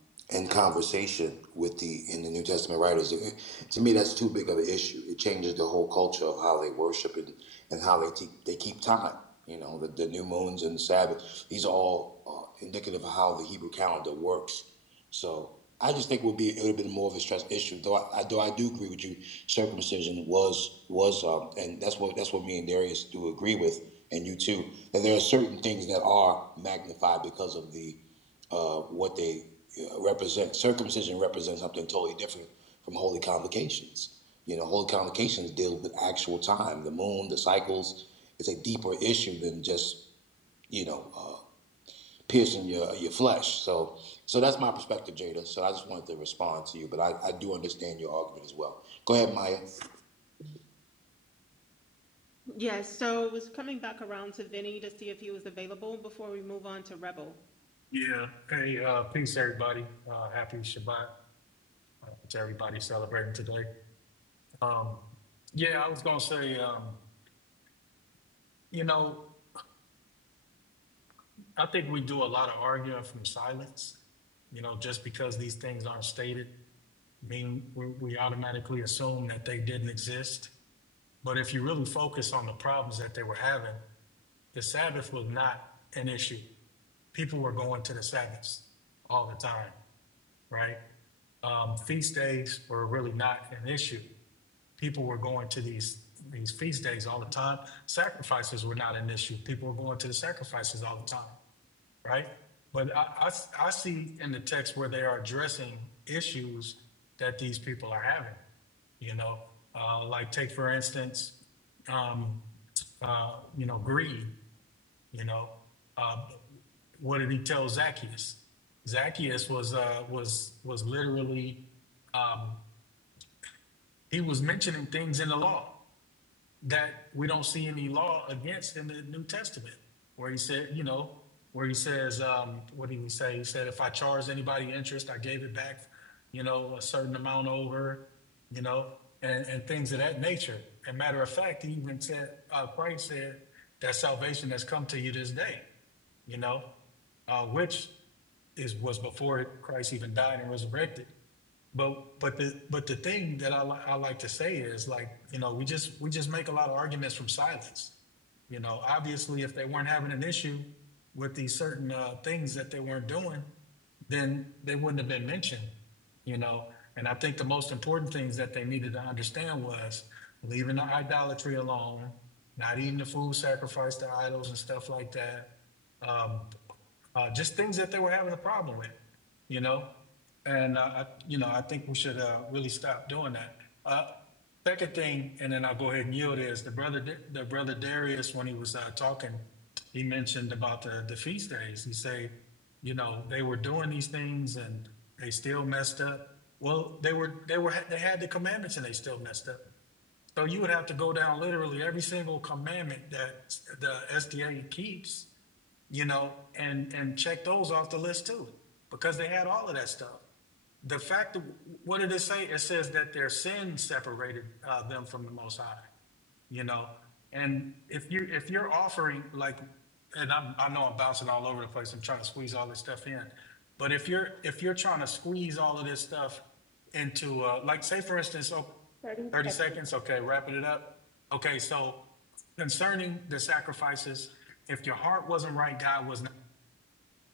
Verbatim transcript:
in conversation with the in the New Testament writers. It, to me, that's too big of an issue. It changes the whole culture of how they worship and, and how they te- they keep time. You know, the, the new moons and the Sabbath. These are all uh, indicative of how the Hebrew calendar works. So I just think it would be a little bit more of a stress issue. Though I, though I do agree with you, circumcision was was um, and that's what that's what me and Darius do agree with, and you too. That there are certain things that are magnified because of the uh, what they uh, represent. Circumcision represents something totally different from holy convocations. You know, holy convocations deal with actual time, the moon, the cycles. It's a deeper issue than just, you know, uh, piercing your your flesh. So so that's my perspective, Jada. So I just wanted to respond to you, but I, I do understand your argument as well. Go ahead, Maya. Yes, so I was coming back around to Vinny to see if he was available before we move on to Rebel. Yeah, hey, uh, peace everybody. Uh, happy Shabbat uh, to everybody celebrating today. Um, yeah, I was gonna say, um, you know, I think we do a lot of arguing from silence. You know, just because these things aren't stated, mean we, we automatically assume that they didn't exist. But if you really focus on the problems that they were having, the Sabbath was not an issue. People were going to the Sabbaths all the time, right? Um, feast days were really not an issue. People were going to these these feast days all the time. Sacrifices were not an issue. People were going to the sacrifices all the time, right? But I, I, I see in the text where they are addressing issues that these people are having, you know, uh, like take, for instance, um, uh, you know, greed, you know, uh, what did he tell Zacchaeus? Zacchaeus was, uh, was, was literally, um, he was mentioning things in the law that we don't see any law against in the New Testament, where he said, you know, where he says, um, what did he say? He said, if I charged anybody interest, I gave it back, you know, a certain amount over, you know, and, and things of that nature. And matter of fact, he even said, uh, Christ said that salvation has come to you this day, you know, uh, which is was before Christ even died and resurrected. But but the but the thing that I, li- I like to say is, like, you know, we just we just make a lot of arguments from silence. You know, obviously, if they weren't having an issue with these certain uh, things that they weren't doing, then they wouldn't have been mentioned. You know, and I think the most important things that they needed to understand was leaving the idolatry alone, not eating the food sacrificed to idols and stuff like that. Um, uh, just things that they were having a problem with. You know. And, uh, I, you know, I think we should uh, really stop doing that. Uh, second thing, and then I'll go ahead and yield, is the brother, the brother Darius, when he was uh, talking, he mentioned about the, the feast days. He said, you know, they were doing these things and they still messed up. Well, they were, they were, they had the commandments and they still messed up. So you would have to go down literally every single commandment that the S D A keeps, you know, and, and check those off the list too, because they had all of that stuff. The fact that, what did it say? It says that their sin separated uh, them from the Most High, you know. And if you if you're offering, like, and I'm, I know I'm bouncing all over the place, I'm trying to squeeze all this stuff in, but if you're if you're trying to squeeze all of this stuff into, uh, like, say for instance, oh, thirty seconds, okay, wrapping it up. Okay, so concerning the sacrifices, if your heart wasn't right, God was not.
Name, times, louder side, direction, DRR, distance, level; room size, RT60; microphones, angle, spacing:
voice 1, 0.3-9.1 9.5-14.6 15.1-15.5 15.8-23.8 24.1-27.9 28.5-29.4 29.8-32.5 32.9-34.1 34.5-38.1 38.4-39.9 40.7-41.4 41.9-49.9 50.4-50.6, right 3 dB, 35° right, 11 dB, 0.7 m, -30 dB
voice 2, 52.5-57.4 229.0-229.8, left 1 dB, 5° left, 7 dB, 0.9 m, -38 dB
voice 3, 57.9-61.1 62.0-63.7 64.6-65.0 65.5-66.9 68.7-69.2 71.6-73.9 74.5-76.5 77.2-80.4 81.2-83.8 84.5-85.6 85.9-86.4 87.1-88.6 89.1-89.7 90.5-90.8 91.4-94.1 94.8-101.4 102.0-102.3 102.7-106.7 107.2-108.4 109.0-109.4 109.7-111.3 111.9-112.4 112.8-114.3 115.1-115.5 116.0-116.6 117.0-118.3 118.8-121.5 122.1-122.6 123.4-123.5 124.1-125.7 126.6-129.8 130.2-131.1 131.5-138.0 138.5-138.9 139.2-145.6 146.3-146.6 147.3-147.9 148.6-151.0 151.7-157.9 158.5-160.6 161.1-163.4 164.1-165.7 166.3-172.1 172.6-175.5 176.0-176.4 177.1-178.9 179.5-179.8 180.4-183.5 183.8-184.1 184.6-189.4 189.9-192.3 192.8-194.8 195.2-196.2 196.6-199.6 200.4-205.2 205.9-208.5 209.0-210.2 210.8-215.9 216.5-216.9 217.3-219.7 220.1-226.4 226.9-228.6 229.3-230.8 231.3-231.9 232.6-234.3 234.7-236.3, left 4 dB, 85° left, 12 dB, 0.9 m, -32 dB
17.0 x 7.5 x 7.9 m, 0.70 s
head